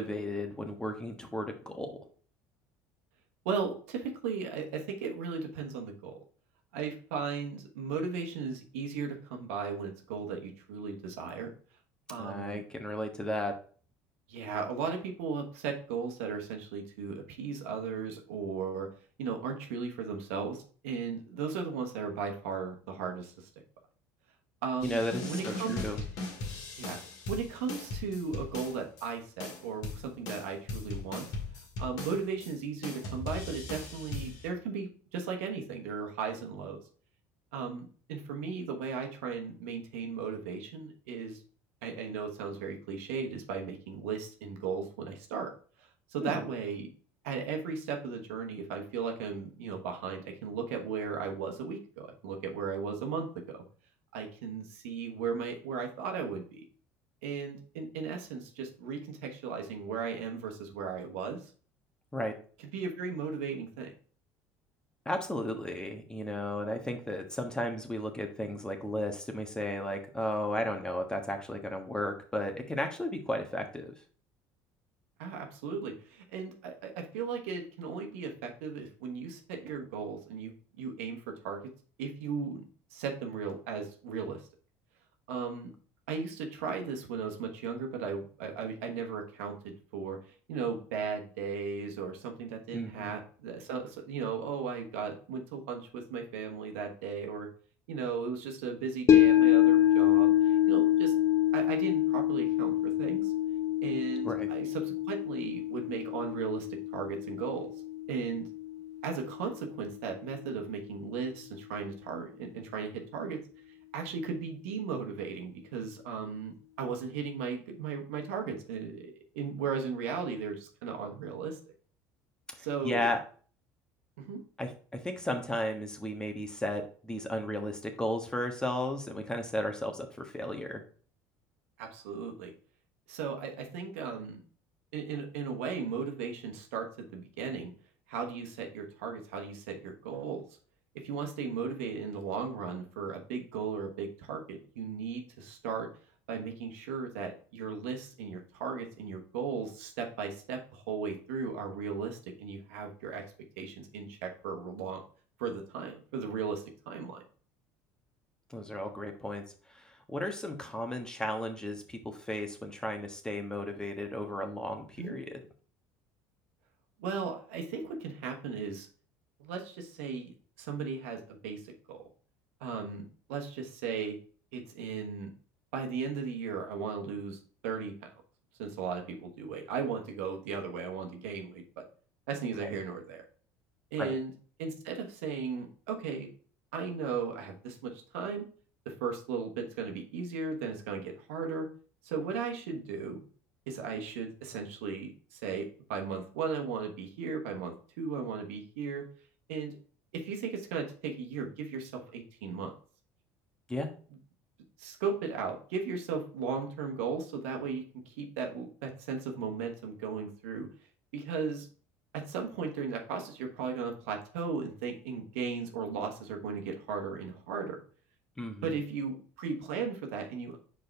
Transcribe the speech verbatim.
Motivated when working toward a goal? Well, typically, I, I think it really depends on the goal. I find motivation is easier to come by when it's a goal that you truly desire. Um, I can relate to that. yeah, a lot of people have set goals that are essentially to appease others or, you know, aren't truly for themselves. And those are the ones that are by far the hardest to stick by. You Um, know, that is when it so comes true. Yeah. When it comes to a goal that I set or something that I truly want, um, motivation is easier to come by, but it definitely, there can be, just like anything, there are highs and lows. Um, and for me, the way I try and maintain motivation is, I, I know it sounds very cliched, is by making lists and goals when I start. So that Hmm. way, at every step of the journey, if I feel like I'm, you know, behind, I can look at where I was a week ago. I can look at where I was a month ago. I can see where my where I thought I would be. And in, in essence, just recontextualizing where I am versus where I was Right. can be a very motivating thing. Absolutely. You know, and I think that sometimes we look at things like lists and we say, like, oh, I don't know if that's actually going to work, but it can actually be quite effective. Ah, absolutely. And I, I I feel like it can only be effective if when you set your goals and you you aim for targets, if you set them real as realistic. Um, I used to try this when I was much younger, but I, I I I never accounted for, you know, bad days or something that didn't Hmm. happen. So, so you know, oh, I got went to lunch with my family that day, or you know, it was just a busy day at my other job. You know, just I, I didn't properly account for things, and Right. I subsequently would make unrealistic targets and goals. And as a consequence, that method of making lists and trying to target and, and trying to hit targets actually could be demotivating because um, I wasn't hitting my my my targets. In, in whereas in reality, they're just kind of unrealistic. So, Yeah, mhm, I I think sometimes we maybe set these unrealistic goals for ourselves and we kind of set ourselves up for failure. absolutely. So I, I think um, in in in a way, motivation starts at the beginning. How do you set your targets? How do you set your goals? If you want to stay motivated in the long run for a big goal or a big target, you need to start by making sure that your lists and your targets and your goals, step by step, the whole way through, are realistic, and you have your expectations in check for a long for the time for the realistic timeline. Those are all great points. What are some common challenges people face when trying to stay motivated over a long period? Well, I think what can happen is, let's just say somebody has a basic goal. Um, let's just say it's in by the end of the year, I want to lose thirty pounds, since a lot of people do weight. I want to go the other way. I want to gain weight, but that's neither Right. here nor there. Right. And instead of saying, okay, I know I have this much time, the first little bit's going to be easier, then it's going to get harder. So, what I should do is I should essentially say, by month one, I want to be here. By month two, I want to be here. And if you think it's going to take a year, give yourself eighteen months. Yeah. Scope it out. Give yourself long-term goals so that way you can keep that that sense of momentum going through. Because at some point during that process, you're probably going to plateau and think and gains or losses are going to get harder and harder. But Hmm. if you pre-plan for that and you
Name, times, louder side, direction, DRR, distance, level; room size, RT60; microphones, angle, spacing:
voice 1, 0.0-1.9 12.2-13.5 24.8-26.0 46.2-46.4 62.1-62.3 65.0-73.9 92.7-93.2 104.2-104.5 122.6-123.2 124.6-130.8 158.5-159.4 159.7-165.4 182.6-182.7 184.0-184.1 203.7-203.9 218.4-218.8, left 1 dB, 10° left, 5 dB, 1.3 m, -34 dB
voice 2, 3.4-6.1 6.7-11.5 12.1-12.6 14.3-18.9 19.2-23.5 24.6-25.8 26.8-27.0 27.3-31.3 31.8-36.8 37.5-41.4 41.8-45.5 45.8-46.9 47.2-53.6 54.1-56.6 57.2-61.5 62.7-63.9 75.2-81.7 82.0-82.7 82.9-84.5 85.3-85.7 86.1-97.5 97.9-101.1 101.5-103.3 103.8-107.7 108.1-108.5 109.0-113.4 113.9-121.6 122.6-123.1 124.2-124.4 131.8-132.5 133.1-134.4 134.9-136.9 137.1-137.7 138.1-140.5 140.9-145.9 146.3-153.2 153.6-155.0 155.4-157.2 165.0-165.2 167.0-168.9 169.4-172.0 172.6-174.2 174.5-175.3 175.7-177.9 178.6-181.8 182.3-183.2 183.9-184.3 184.6-186.3 186.7-188.5 188.8-191.7 192.0-193.2 193.7-199.0 199.5-199.8 200.1-202.7 204.8-210.7 211.1-211.7 212.1-217.8 218.6-220.6, right 6 dB, 85° right, 3 dB, 1.2 m, -36 dB
sound 1, 24.8-29.1 29.4-32.5 32.8-34.5, left 3 dB, 65° left, 2.0 m, -39 dB
sound 2, 99.1-109.5 109.8-109.9, left 13 dB, 40° left, 0.8 m, -26 dB
5.0 x 4.6 x 4.5 m, 0.42 s
supercardioid pair, 85°, 7 cm